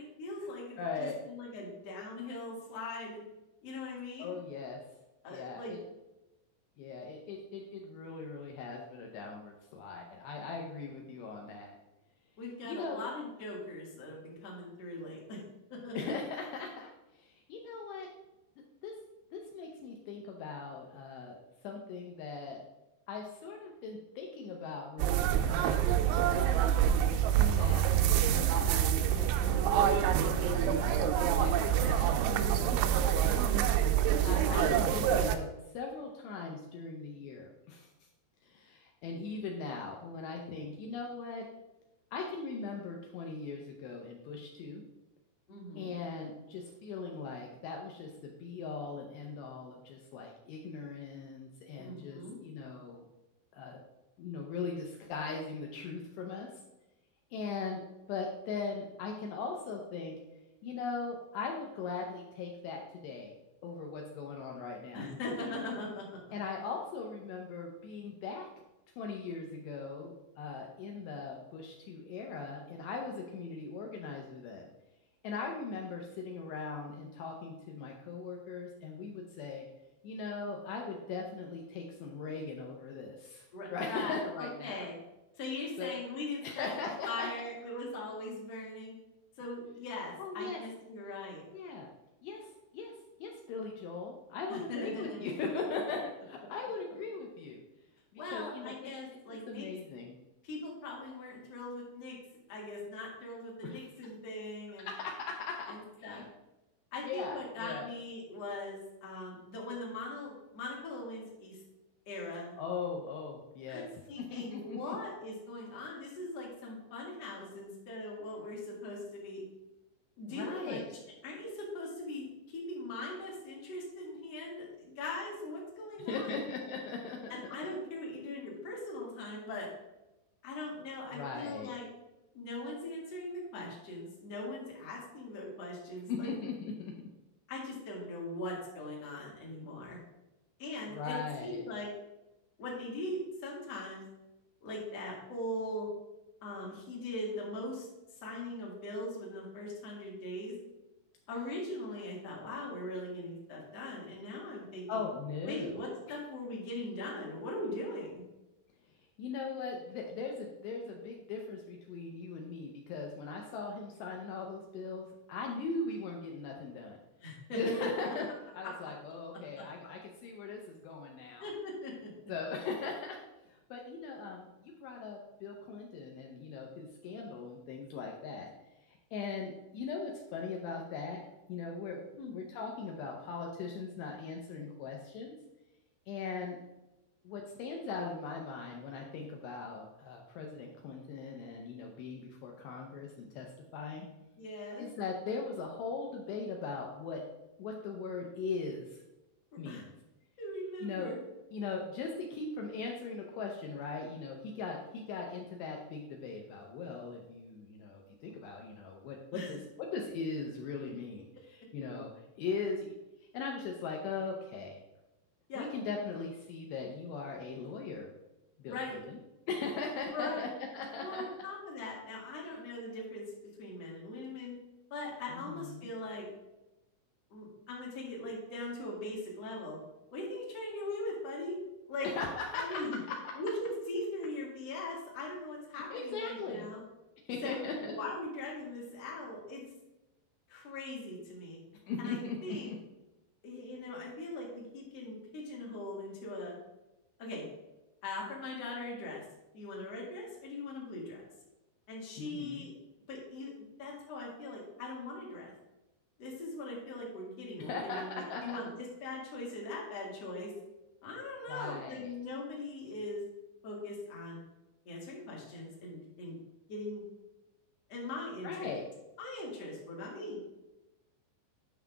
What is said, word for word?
It feels like it's just Right. been, like, a downhill slide, you know what I Oh, mean? yes. Uh, Yeah, like it yeah, it it it it really, really has been a downward slide, and I I agree with you on that. we've got You a know lot of jokers that have been coming through lately. You know what? Th this this makes me think about, uh, something that I've sort of been thinking about recently, and I've been thinking of it several times during the year, and even now when I think, "You know what? I can remember twenty years ago in Bush two, Mhm. and just feeling like that was just the be all and end all of just, like, ignorance and just, Mhm. you know, uh, you know, really disguising the truth from us." And but then I can also think, you know, I would gladly take that today over what's going on right now. And I also remember being back twenty years ago, uh, in the Bush two era, and I was a community organizer then. And I remember sitting around and talking to my coworkers, and we would say, "You know, I would definitely take some Reagan over this Ri right right, right now." okay. So you're So saying we didn't start the fire, it was always burning? So, yes, Oh, I guess yes. you're right. Yeah. Yes, yes, yes, Billy Joel. I would agree with you. I would agree with you because, Well, you know, I it guess, it's like, it's Nix amazing. people probably weren't thrilled with Nix I guess not thrilled with the Nixon thing and and stuff. I think Yeah, what got yeah. me was, um, the when the Mono Monica Lewinsky's era Oh, oh, I'm yes. thinking, "What is going on? This is like some fun house instead of what we're supposed to be doing, like, Right. sh aren't you supposed to be keeping my best interest in hand, guys? What's going on?" And I don't care what you do in your personal time, but I don't know, I feel Right. like no one's answering the questions, no one's asking the questions, like I just don't know what's going on anymore. And it seems Right. like what they do sometimes, like that whole, um he did the most signing of bills within the first hundred days. Originally, I thought, "Wow, we're really getting stuff done," and now I'm thinking, Oh, "Wait, no. what stuff were we getting done? What are we doing?" You know what? Th there's a there's a big difference between you and me because when I saw him signing all those bills, I knew we weren't getting nothing done. Just I was like, "Oh, okay. I I can see where this is going now." So but, you know, um, you brought up Bill Clinton and, you know, his scandal and things like that. And you know what's funny about that? You know, we're Hmm. we're talking about politicians not answering questions, and what stands out in my mind when I think about, uh, President Clinton and, you know, being before Congress and testifying, Yes. is that there was a whole debate about what what the word "is" means. I You know remember. you know, just to keep from answering the question, right, you know, he got he got into that big debate about, "Well, if you you know, if you think about, you know, what what does what does 'is' really mean?" You know, "Is" y and I was just like, "Okay. We Yeah. can definitely see that you are a lawyer, Bill Right. Clinton." Right. Well, on top of that, now I don't know the difference between men and women, but I almost Mhm. feel like mm, I'm gonna take it, like, down to a basic level. What do you think you're trying to get away with, buddy? Like, I mean, we can see through your BS. I don't know what's happening right Exactly. now. So, why are we dragging this out? It's crazy to me. And I think, y you know, I feel like we keep getting pigeonholed into a okay, I offered my daughter a dress. "Do you want a red dress or do you want a blue dress?" And Mhm. she but you that's how I feel like, I don't want a dress. This is what I feel like we're getting. We're getting like, "Do you want this bad choice or that bad choice?" I don't know, but Right. nobody is focused on answering questions and and getting in my interest. Right. My interest, what about me?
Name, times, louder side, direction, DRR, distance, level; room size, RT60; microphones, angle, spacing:
voice 1, 0.0-3.2 3.6-4.3 5.2-5.8 12.4-15.4 15.7-16.1 45.5-45.9 51.8-52.4 64.9-66.2 83.5-85.0 85.4-86.7 87.0-88.9 89.4-91.4 94.5-95.2 98.2-99.7 100.4-102.1 102.5-104.9 105.7-106.2 106.9-111.6 112.1-112.6 113.7-119.4 120.2-120.8 121.2-126.4 127.3-129.7 130.4-131.9 132.3-136.3 137.5-140.0 140.6-141.2 141.4-141.9 142.6-144.0 144.6-145.9 146.4-147.9 148.2-150.5 151.3-155.1 155.5-158.2 167.2-167.7 171.4-172.1 182.2-182.4 194.4-194.8 199.5-199.8 200.4-201.2 209.3-209.5 215.5-215.7 218.7-219.0 220.1-220.5 221.0-223.3 223.6-224.6 224.9-226.3 227.3-229.8 230.1-231.6 231.9-233.0 233.3-236.8 237.4-239.6 240.5-241.6 242.0-242.7 243.4-246.5 247.2-247.5 248.0-249.2 249.5-251.2 251.9-252.7 253.1-255.5 256.2-260.5 261.0-263.2 263.6-264.4 264.9-266.4 266.7-267.0 267.9-268.7 269.2-270.4, left 2 dB, 50° left, -3 dB, 2.0 m, -40 dB
voice 2, 0.8-1.2 4.2-4.8 5.3-5.8 6.8-11.8 12.6-13.0 15.9-16.9 17.1-18.1 18.8-18.9 19.3-21.4 21.6-22.6 23.1-26.8 27.3-33.5 34.2-35.5 35.7-37.9 38.4-41.5 42.1-44.8 45.8-53.1 53.5-53.8 54.2-56.5 57.3-60.2 60.6-63.3 63.6-65.1 66.3-68.5 69.0-74.7 75.2-79.7 80.0-83.5 83.7-84.8 85.8-86.0 86.4-87.3 90.2-90.6 91.5-91.9 92.2-92.9 93.2-97.6 98.1-98.8 99.5-100.2 103.6-103.8 104.9-106.2 107.0-107.9 112.6-113.9 114.2-115.0 120.3-120.8 126.1-127.3 131.1-131.7 136.1-136.9 140.9-141.6 154.9-155.7 159.2-167.0 167.6-168.3 168.5-171.5 172.3-173.2 173.5-178.5 178.9-181.2 181.5-182.0 182.3-185.4 186.1-186.6 187.2-193.5 193.7-194.1 194.8-197.2 197.6-199.0 199.6-199.9 200.8-201.1 201.5-209.6 209.9-212.1 212.4-212.9 213.3-214.8 215.6-218.1 218.6-219.2 219.5-220.5 220.7-221.2 225.3-225.9 232.0-232.8 233.1-233.2 235.7-236.7 237.3-237.9 241.7-242.8 252.2-252.7 257.6-258.0 258.3-258.6 261.5-262.1 268.4-268.8, left 4 dB, 80° left, 1 dB, 2.7 m, -40 dB
sound 1, 25.0-35.4, right 10 dB, 85° right, 2.4 m, -27 dB
9.5 x 5.6 x 3.5 m, 0.97 s
omnidirectional pair, 5.4 m